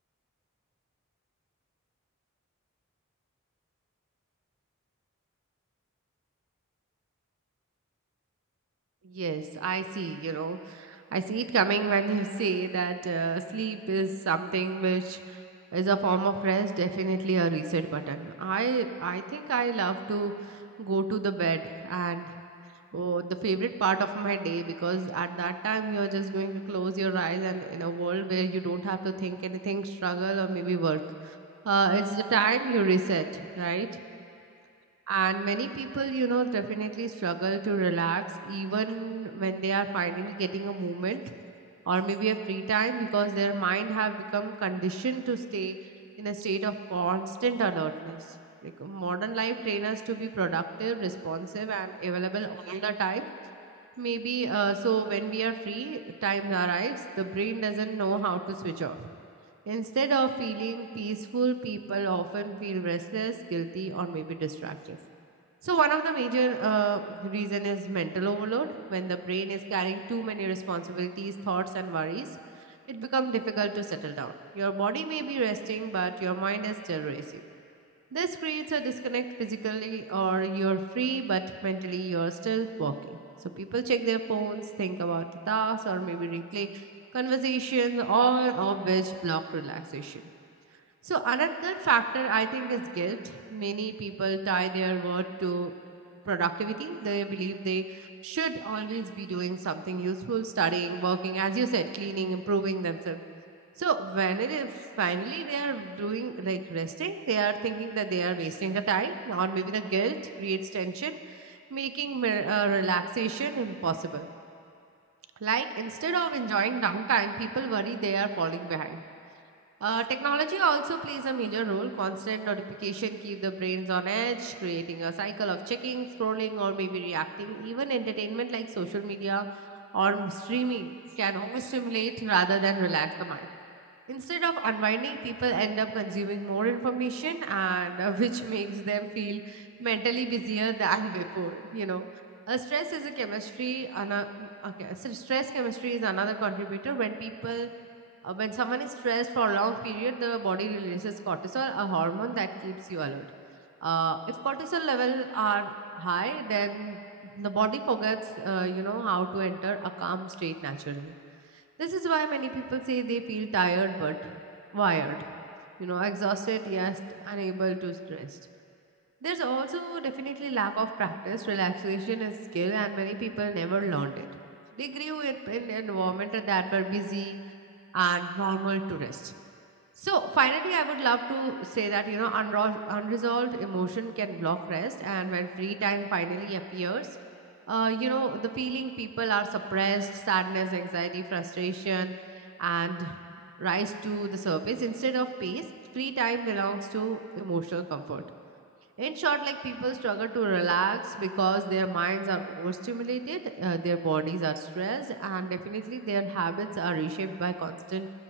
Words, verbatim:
Yes, I see, you know, I see it coming when you say that uh, sleep is something which is a form of rest, definitely a reset button. I I think I love to go to the bed and oh, the favorite part of my day, because at that time you're just going to close your eyes and in a world where you don't have to think anything, struggle or maybe work. Uh, it's the time you reset, right? And many people, you know, definitely struggle to relax even when they are finally getting a moment or maybe a free time, because their mind have become conditioned to stay in a state of constant alertness. Like modern life train us to be productive, responsive and available all the time. Maybe uh, so when we are free, time arrives, the brain doesn't know how to switch off. Instead of feeling peaceful, people often feel restless, guilty, or maybe distracted. So one of the major uh, reason is mental overload. When the brain is carrying too many responsibilities, thoughts, and worries, it becomes difficult to settle down. Your body may be resting, but your mind is still racing. This creates a disconnect physically, or you're free, but mentally you're still working. So people check their phones, think about the tasks, or maybe replay conversations, all of which block relaxation. So another factor I think is guilt. Many people tie their word to productivity. They believe they should always be doing something useful, studying, working, as you said, cleaning, improving themselves. So when it is finally they are doing like resting, they are thinking that they are wasting the time, or maybe the guilt creates tension, making mer- uh, relaxation impossible. Like instead of enjoying downtime, people worry they are falling behind. Uh, technology also plays a major role. Constant notification keep the brains on edge, creating a cycle of checking, scrolling, or maybe reacting. Even entertainment like social media or m- streaming can overstimulate rather than relax the mind. Instead of unwinding, people end up consuming more information, and uh, which makes them feel mentally busier than before. You know, uh, stress is a chemistry. Ana- mm, okay, so stress chemistry is another contributor. When people uh, when someone is stressed for a long period, the body releases cortisol, a hormone that keeps you alert. Uh, if cortisol levels are high, then the body forgets, uh, you know, how to enter a calm state naturally. This is why many people say they feel tired but wired, you know, exhausted yet unable to rest. There's also definitely lack of practice. Relaxation is skill, and many people never learned it. They grew in, in an environment that were busy and normal to rest. So finally, I would love to say that you know unro- unresolved emotion can block rest, and when free time finally appears, uh, you know the feeling people are suppressed, sadness, anxiety, frustration, and rise to the surface instead of peace. Free time belongs to emotional comfort. In short, like people struggle to relax because their minds are overstimulated, uh, their bodies are stressed, and definitely their habits are reshaped by constant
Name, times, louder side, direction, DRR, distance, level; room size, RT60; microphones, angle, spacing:
voice 1, 9.0-15.4 15.7-22.3 22.9-31.3 31.7-33.9 35.1-41.2 41.9-45.8 46.2-48.2 48.6-53.3 54.0-59.1 59.7-65.0 65.6-72.3 72.9-77.2 78.1-83.2 83.6-86.7 87.1-90.2 91.0-95.7 96.3-103.2 103.8-104.7 105.0-111.2 111.5-114.3 115.4-119.0 119.8-129.5 129.9-133.4 134.1-142.1 142.5-147.7 148.2-153.2 153.8-157.0 157.3-161.1 161.8-164.4 164.7-165.3 165.8-167.0 167.2-168.3 169.2-174.3 174.7-177.4 177.9-179.3 180.0-187.1 187.7-192.1 192.6-193.2 193.6-195.6 195.9-198.2 199.0-208.1, right 5 dB, 75° right, 10 dB, 0.5 m, -29 dB
14.5 x 5.7 x 6.2 m, 2.5 s
head